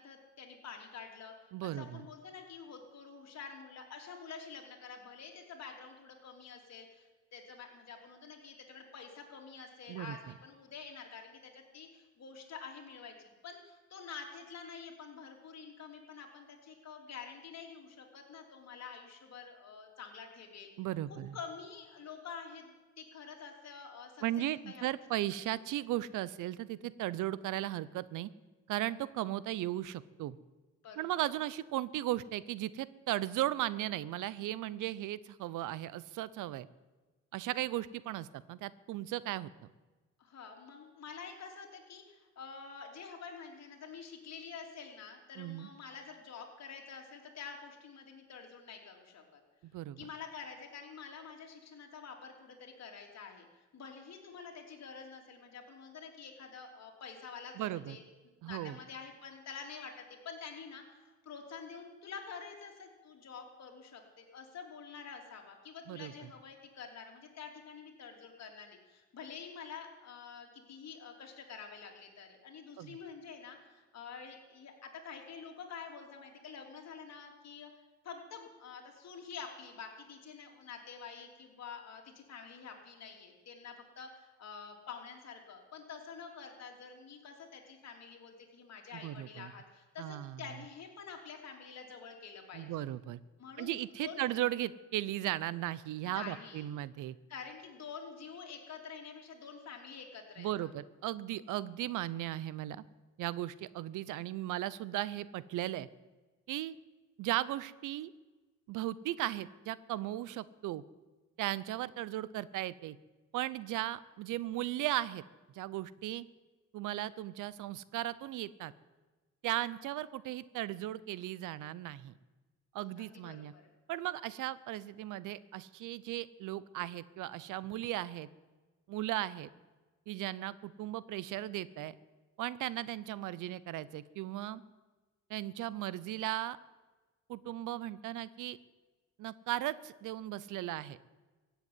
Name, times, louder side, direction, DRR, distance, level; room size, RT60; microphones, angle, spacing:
voice 1, 0.0-1.3 1.6-13.1 13.4-20.7 21.1-24.8 30.8-31.3 40.2-49.4 50.0-58.0 58.4-77.7 78.0-92.7 93.4-94.2 96.0-96.7 97.3-100.7 123.0-123.7, left 6 dB, 60° left, 2 dB, 3.2 m, -48 dB
voice 2, 1.5-2.1 9.9-10.2 20.8-21.4 24.2-28.3 28.7-30.4 31.0-36.7 37.3-39.5 45.4-45.7 49.6-50.0 57.6-58.0 58.4-58.8 65.9-66.1 72.8-73.0 88.9-89.5 90.0-90.4 92.5-93.2 93.6-97.2 100.4-102.8 103.2-105.9 106.5-106.7 107.2-108.1 108.7-110.8 111.4-113.0 113.3-115.2 115.6-116.2 116.7-118.7 119.4-122.1 122.7-123.5 123.9-128.3 128.9-129.5 130.1-131.9 132.4-134.6 135.3-136.6 137.3-138.6 139.2-141.0, right 14 dB, 85° right, 19 dB, 0.7 m, -36 dB
15.5 x 8.1 x 9.5 m, 1.3 s
cardioid pair, 90°, 30 cm